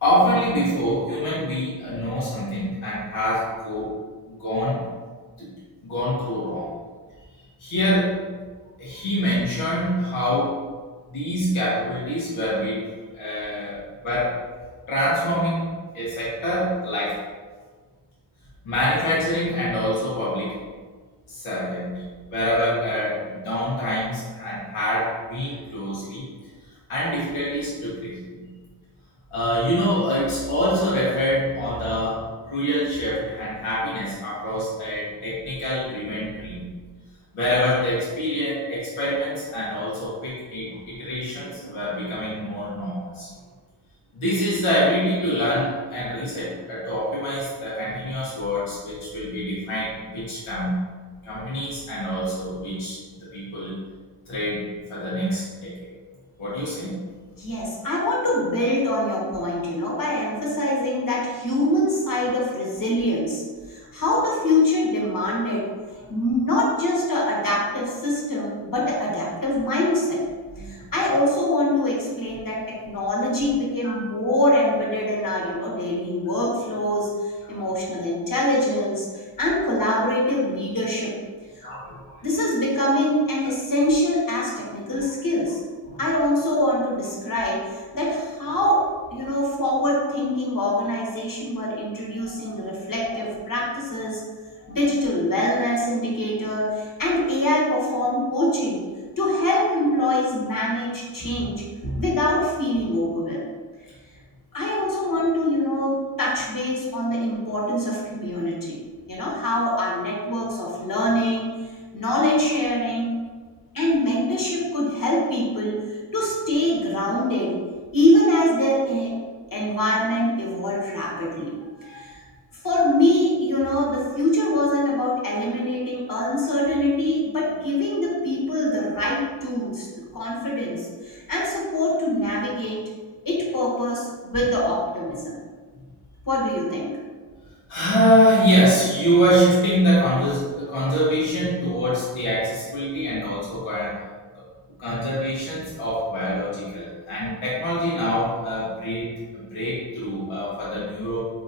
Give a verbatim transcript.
Oftenly before human being know something and has go, gone gone through wrong. Here he mentioned how these capabilities were being uh, were transforming a sector like manufacturing and also public servant wherever uh, downtimes and had been closely and difficulties to create. Uh, you know, it's also referred on the cruel shift and happiness across a technical driven dream wherever the experience, experiments and also quick i- iterations were becoming more normals. This is the ability to learn and reset uh, to optimize the continuous words which will be defined which com- companies and also which the people trade for the next decade. What do you say? Yes, I want to build on your point, you know, by emphasizing that human side of resilience, how the future demanded not just a adaptive system, but a adaptive mindset. I also want to explain that technology became more embedded in our, you know, daily workflows, emotional intelligence, and collaborative leadership. This is becoming an essential as technical skills. I also want to describe that how, you know, forward thinking organization were introducing reflective practices, digital wellness indicator, and A I performed coaching to help employees manage change without feeling overwhelmed. I also want to, you know, touch base on the importance of community. You know, how our networks of learning, knowledge sharing, and mentorship could help people to stay grounded even as their eh, environment evolved rapidly. For me, you know, the future wasn't about eliminating uncertainty, but giving the people the right tools, the confidence, and support to navigate it purpose with the optimism. What do you think? Ah, yes, you are shifting the convers- conservation towards the accessibility and also co- co- conservations of biological and technology now uh, break breakthrough uh, for the neuro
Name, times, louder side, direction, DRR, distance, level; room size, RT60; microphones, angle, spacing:
voice 1, 0.0-3.9 4.3-4.8 5.4-5.5 5.8-6.7 7.6-8.2 8.8-10.6 11.1-12.8 13.1-14.4 14.9-15.7 15.9-17.2 18.6-20.5 21.3-22.0 22.3-26.3 26.9-28.5 29.3-36.6 37.3-43.3 44.1-50.8 51.2-53.7 54.3-55.9 56.4-57.0 70.6-70.7 73.8-73.9 81.6-82.1 85.9-86.0 89.2-89.3 92.2-92.6 94.6-94.8 101.2-101.5 101.8-102.0 121.8-122.0 137.7-144.0 144.8-151.2, equal, 85° left, -8 dB, 1.2 m, -25 dB
voice 2, 57.4-63.4 63.7-65.6 66.1-70.2 70.7-72.6 72.9-81.1 82.2-85.6 86.0-88.8 89.1-94.2 94.7-98.8 99.2-101.6 102.0-103.4 104.5-108.8 109.1-111.5 111.9-113.1 113.7-115.7 116.1-117.5 117.9-119.1 119.5-121.5 121.9-122.2 122.6-129.9 130.1-132.8 133.2-135.4 136.3-136.9, left 1 dB, 45° left, -4 dB, 1.3 m, -24 dB
4.0 x 3.0 x 2.5 m, 1.4 s
cardioid pair, 55°, 48 cm